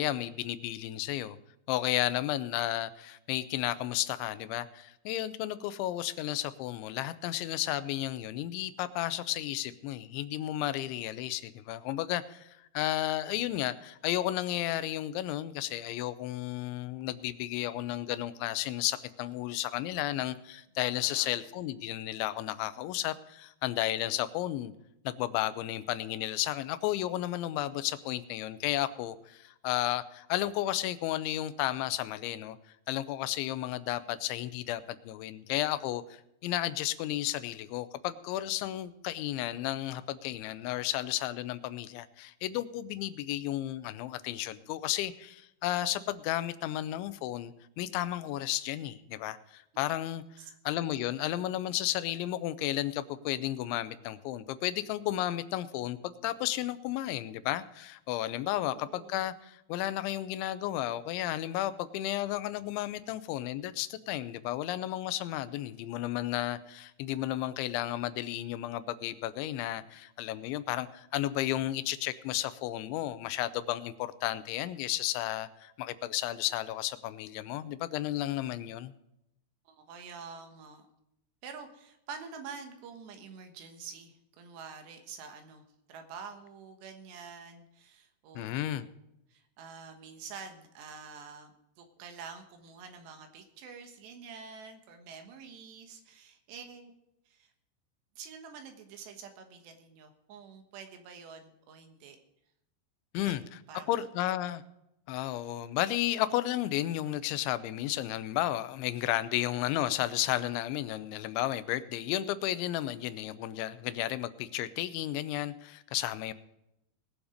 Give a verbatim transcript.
Kaya may binibilin sa'yo o kaya naman, ah, may kinakamusta ka, 'di ba? Ngayon kung nagfo-focus ka lang sa phone mo, lahat ng sinasabi niyang 'yun hindi papasok sa isip mo, eh, hindi mo mare-realize, eh, 'di ba? Kumbaga, ah, ayun nga, ayokong nangyayari yung gano'n kasi ayokong nagbibigay ako ng gano'ng klase ng sakit ng ulo sa kanila ng dahil lang sa cellphone hindi na nila ako nakakausap, ang dahil lang sa phone nagbabago na yung paningin nila sa'kin. Ako ayoko naman umabot sa point na 'yun kaya ako Ah, alam ko kasi kung ano yung tama sa mali 'no. Alam ko kasi yung mga dapat sa hindi dapat gawin. Kaya ako, ina-adjust ko na yung sarili ko. Kapag oras ng kainan, ng hapagkainan or salo-salo ng pamilya, eh do'n ko binibigay yung ano, atensyon ko. Kasi, ah, sa paggamit naman ng phone, may tamang oras diyan, eh, 'di ba? Parang alam mo yon alam mo naman sa sarili mo kung kailan ka pupuwedeng gumamit ng phone. Pupuwede kang gumamit ng phone pagtapos yun ng kumain, 'di ba? O halimbawa kapagka wala na kayong ginagawa o kaya halimbawa 'pag pinayagan ka na gumamit ng phone and that's the time, 'di ba? Wala namang masama dun, hindi mo naman na hindi mo naman kailangan madaliin yung mga bagay-bagay na alam mo yun, parang ano ba yung iche-check mo sa phone mo, masyado bang importante yan kaysa sa makipagsalo-salo ka sa pamilya mo, 'di ba ganun lang naman yun? Oo, kaya nga. Pero paano naman kung may emergency? Kunwari sa ano, trabaho, ganyan, o Hmm. ah, minsan, ah, kung kailangan kumuha ng mga pictures, ganyan, for memories. Eh, sino naman nagde-decide sa pamilya ninyo kung pwede ba yon o hindi? Hmm, ako Paano? ah, ah, oo. Bale ako lang din yung nagsasabi minsan halimbawa may grande yung ano salo-salo namin yun halimbawa may birthday, yun pupuwede naman yun, eh, yung kunya kunyari mag-picture taking ganyan, kasama yung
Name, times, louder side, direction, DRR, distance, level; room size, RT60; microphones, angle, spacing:
voice 1, 0.0-1.4 1.7-24.7 25.1-32.6 32.9-50.2 50.7-78.9 88.3-88.9 103.1-103.4 103.9-104.6 105.1-116.3, left 14 dB, 85° left, 13 dB, 3.0 m, -33 dB
voice 2, 21.0-21.3 50.4-50.5 58.6-59.2 79.7-80.9 81.4-88.9 89.3-91.5 91.8-97.0 97.3-97.5 98.2-102.2 103.2-103.3 103.7-104.1 104.4-104.5, right 6 dB, 70° right, 6 dB, 3.4 m, -47 dB
20.0 x 7.2 x 5.1 m, 0.84 s
omnidirectional pair, 5.3 m